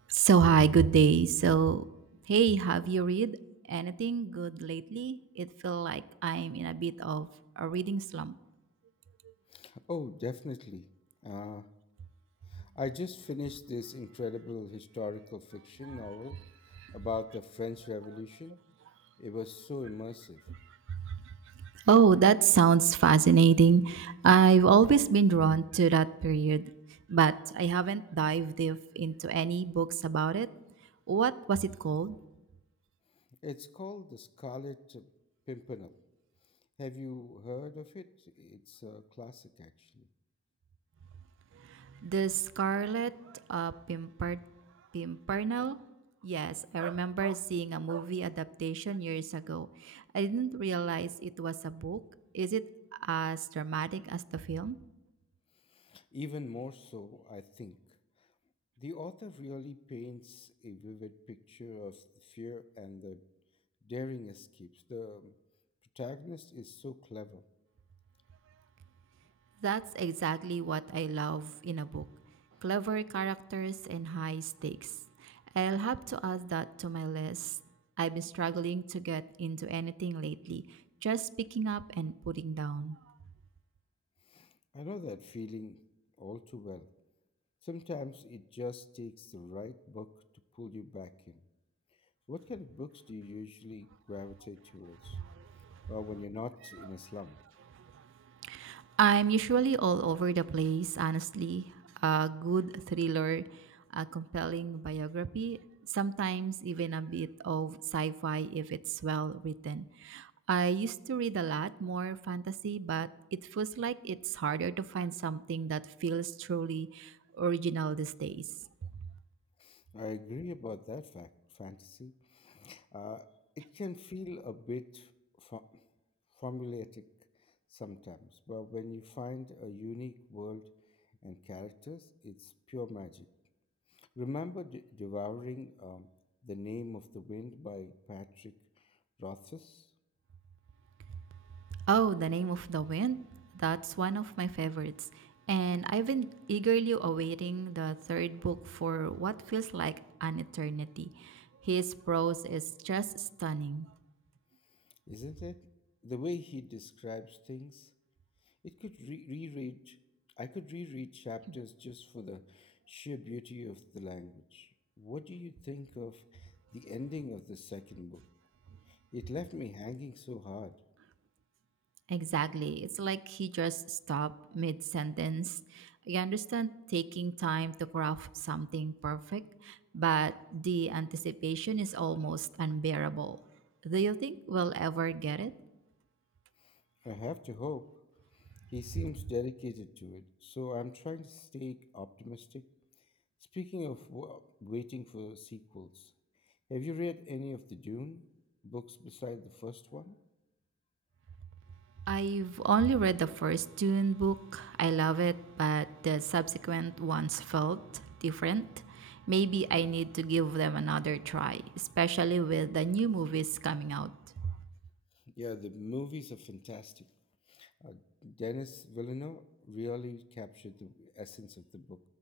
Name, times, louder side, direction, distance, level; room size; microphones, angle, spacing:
voice 1, 0.1-1.8 2.3-3.4 3.7-7.3 7.6-8.3 15.9-16.0 21.9-26.7 27.1-30.5 31.1-32.2 42.0-43.1 43.5-44.4 44.9-45.8 46.2-52.0 52.3-52.6 53.1-54.8 69.6-72.0 72.6-74.8 75.5-77.5 78.0-80.6 81.0-81.2 81.5-83.0 98.5-101.7 102.0-103.4 103.9-105.6 105.9-113.1 113.5-117.1 117.4-118.4 141.9-143.2 143.5-144.9 145.5-149.9 150.2-151.1 151.7-153.0 153.4-153.9 172.1-173.8 174.1-179.4 179.7-183.4 183.8-185.5 202.1-207.8 208.2-208.6 208.9-211.6 212.0-214.1, right 6 dB, 65° right, 0.4 m, -30 dB
voice 2, 9.5-10.9 11.2-11.7 12.5-16.4 16.9-18.6 19.2-20.4 33.4-35.1 35.5-35.9 36.8-38.1 38.4-39.7 40.0-40.1 55.9-57.7 58.8-63.2 63.9-65.3 66.0-67.4 84.3-84.5 84.7-85.8 86.2-86.9 87.6-90.1 90.6-91.4 92.3-95.2 95.9-97.4 119.6-121.3 121.6-123.2 123.7-125.1 125.4-125.6 126.4-127.0 127.7-130.6 131.2-133.3 134.2-136.1 136.4-138.5 139.2-139.8 155.1-155.5 156.0-157.9 158.8-160.0 160.4-164.7 165.0-168.2 169.1-170.7 187.0-187.8 188.7-192.6 193.5-196.1 196.7-198.2 198.6-200.2 215.4-217.1 217.5-222.0, left 3 dB, 25° left, 0.3 m, -42 dB
14.5 x 13.0 x 2.7 m
head